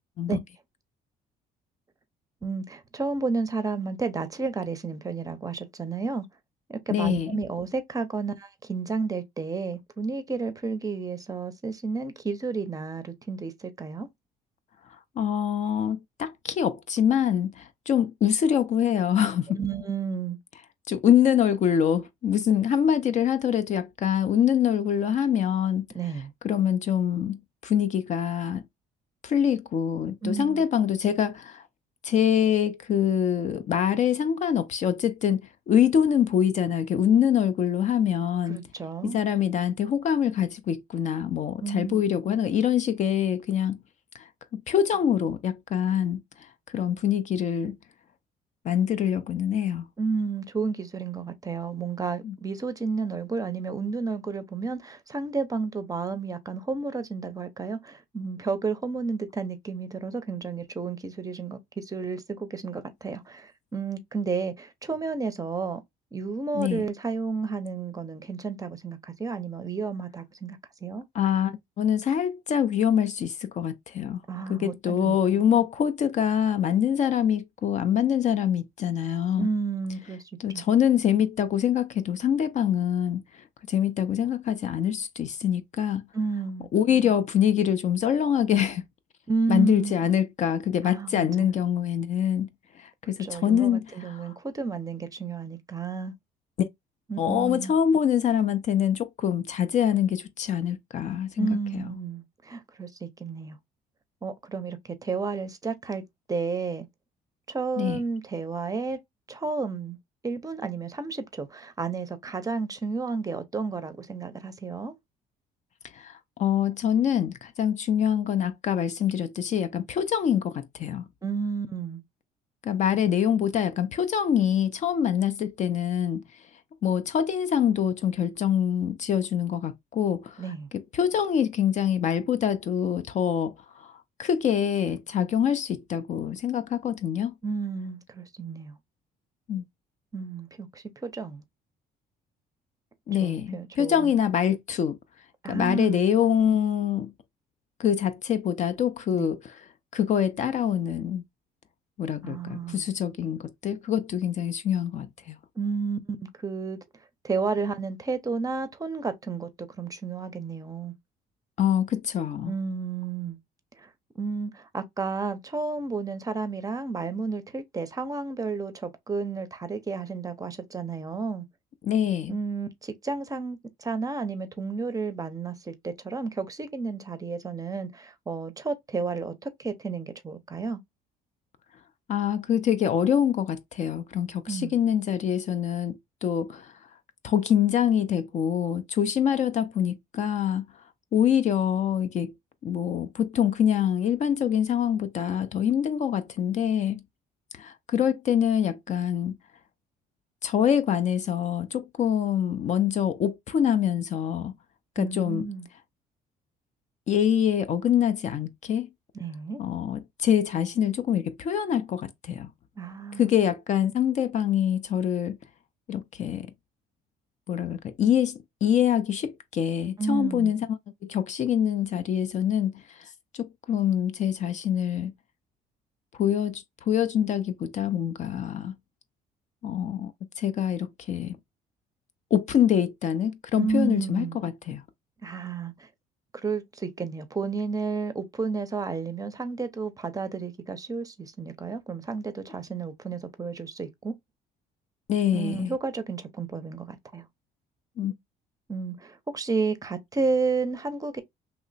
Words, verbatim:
네. 네네. 음 처음 보는 사람한테 낯을 가리시는 편이라고 하셨잖아요. 이렇게 네. 만남이 어색하거나 긴장될 때 분위기를 풀기 위해서 쓰시는 기술이나 루틴도 있을까요? 어 딱히 없지만 좀 웃으려고 해요. 음. 좀 웃는 얼굴로 무슨 한마디를 하더라도 약간 웃는 얼굴로 하면 네. 그러면 좀 분위기가 풀리고 또 음. 상대방도 제가 제 그 말에 상관없이 어쨌든 의도는 보이잖아요. 이렇게 웃는 얼굴로 하면 '이 그렇죠. 사람이 나한테 호감을 가지고 있구나.' 뭐 '잘 음. 보이려고 하는' 이런 식의 그냥 그 표정으로 약간 그런 분위기를 만들려고는 해요. 음 좋은 기술인 것 같아요. 뭔가 미소 짓는 얼굴 아니면 웃는 얼굴을 보면 상대방도 마음이 약간 허물어진다고 할까요? 음 벽을 허무는 듯한 느낌이 들어서 굉장히 좋은 기술이신 것 기술을 쓰고 계신 것 같아요. 음 근데 초면에서 네. 유머를 사용하는 거는 괜찮다고 생각하세요? 아니면 위험하다고 생각하세요? 아 저는 살짝 위험할 수 있을 것 같아요. 아 그게 어떤 또 면에서요? 유머 코드가 맞는 사람이 있고 안 맞는 사람이 있잖아요. 음 그럴 수 또 있죠. 저는 재밌다고 생각해도 상대방은 그 재밌다고 생각하지 않을 수도 있으니까 음. 오히려 분위기를 좀 썰렁하게 만들지 음. 않을까, 그게 아 맞지 않는 맞아요. 경우에는. 그래서 그쵸. 유머 저는 같은 경우엔 코드 맞는 게 중요하니까. 네 너무 음. 처음 보는 사람한테는 조금 자제하는 게 좋지 않을까 생각해요. 음. 그럴 수 있겠네요. 어 그럼 이렇게 대화를 시작할 때 네. 처음 대화의 처음 일 분 아니면 삼십 초 안에서 가장 중요한 게 어떤 거라고 생각을 하세요? 어 저는 가장 중요한 건 아까 말씀드렸듯이 약간 표정인 것 같아요. 음. 그러니까 말의 내용보다 약간 표정이 처음 만났을 때는 뭐 첫인상도 좀 결정 지어 주는 것 같고, 네. 그 표정이 굉장히 말보다도 더 크게 작용할 수 있다고 생각하거든요. 음. 그럴 수 있네요. 음. 음. 역시 표정. 좋은 네. 표 좋은 표정이나 말투. 그러니까 말의 아. 내용 그 자체보다도 네. 그 그거에 따라오는 뭐라 그럴까요? 아. 부수적인 것들 그것도 굉장히 중요한 것 같아요. 음. 그 대화를 하는 태도나 톤 같은 것도 그럼 중요하겠네요. 어 그쵸. 음. 음 아까 처음 보는 사람이랑 말문을 틀 때 상황별로 접근을 다르게 하신다고 하셨잖아요. 네. 음 직장 상사나 아니면 동료를 만났을 때처럼 격식 있는 자리에서는 어 첫 대화를 어떻게 트는 게 좋을까요? 아 그 되게 어려운 것 같아요. 그런 격식 음. 있는 자리에서는 또 더 긴장이 되고 조심하려다 보니까 오히려 이게 뭐 보통 그냥 일반적인 상황보다 더 힘든 것 같은데, 그럴 때는 약간 저에 관해서 조금 먼저 오픈하면서, 그러니까 좀 음. 예의에 어긋나지 않게 네. 어 제 자신을 조금 이렇게 표현할 것 같아요. 아. 그게 약간 상대방이 저를 이렇게 뭐라 그럴까 이해 이해하기 쉽게, 처음 보는 음. 상황 격식 있는 자리에서는 조금 제 자신을 보여주 보여준다기보다 뭔가 어 제가 이렇게 오픈돼 있다는 그런 표현을 좀 할 것 음. 같아요. 아. 그럴 수 있겠네요. 본인을 오픈해서 알리면 상대도 받아들이기가 쉬울 수 있으니까요. 그럼 상대도 자신을 오픈해서 보여줄 수 있고. 음 네. 효과적인 접근법인 것 같아요. 음. 음 혹시 같은 한국에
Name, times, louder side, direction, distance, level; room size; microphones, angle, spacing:
voice 1, 2.4-6.2 6.7-14.1 19.6-20.4 25.9-26.3 30.2-30.6 38.5-39.2 41.6-42.1 50.0-65.8 66.1-71.0 74.3-75.5 79.4-80.2 80.5-80.6 86.1-86.7 89.3-89.9 90.8-91.5 93.0-96.1 97.1-97.7 101.4-103.6 104.2-106.0 106.3-106.9 107.5-109.0 109.3-110.0 110.2-114.9 121.2-122.0 130.4-130.7 137.4-138.8 140.1-141.4 143.2-144.1 145.4-146.0 149.1-149.3 152.2-152.9 155.6-156.8 157.2-160.9 162.5-163.4 163.8-163.9 164.2-171.4 172.3-180.8 184.5-184.8 205.0-205.7 209.1-209.6 212.8-213.4 220.0-220.5 233.5-234.4 235.2-235.9 236.3-244.1 245.3-247.2 248.7-251.2, right 4 dB, 20° right, 0.5 m, -31 dB
voice 2, 6.9-7.4 15.2-19.6 20.9-25.9 26.4-28.6 29.2-31.6 32.0-38.6 39.0-43.8 44.5-46.2 46.7-47.8 48.6-49.8 52.2-52.4 66.5-66.8 71.1-74.2 74.5-79.5 80.4-86.1 86.7-88.8 89.5-92.5 92.8-93.9 96.6-96.7 97.2-101.9 107.8-108.0 115.9-121.1 122.6-126.2 126.8-130.4 130.7-133.9 134.2-137.3 139.5-139.6 143.1-145.0 145.5-147.1 147.8-149.6 149.9-151.2 152.0-155.4 161.6-162.5 171.8-172.4 182.1-186.7 187.2-190.7 191.1-192.3 192.6-197.0 197.5-199.4 200.4-204.5 205.0-205.5 207.1-208.9 209.6-212.5 213.2-215.4 215.9-216.5 217.5-223.1 223.3-225.1 226.2-228.7 229.6-231.4 232.3-234.8 245.1-245.8 248.0-248.1, left 9 dB, 45° left, 0.4 m, -25 dB
2.9 x 2.0 x 3.9 m
cardioid pair, 110°, 17 cm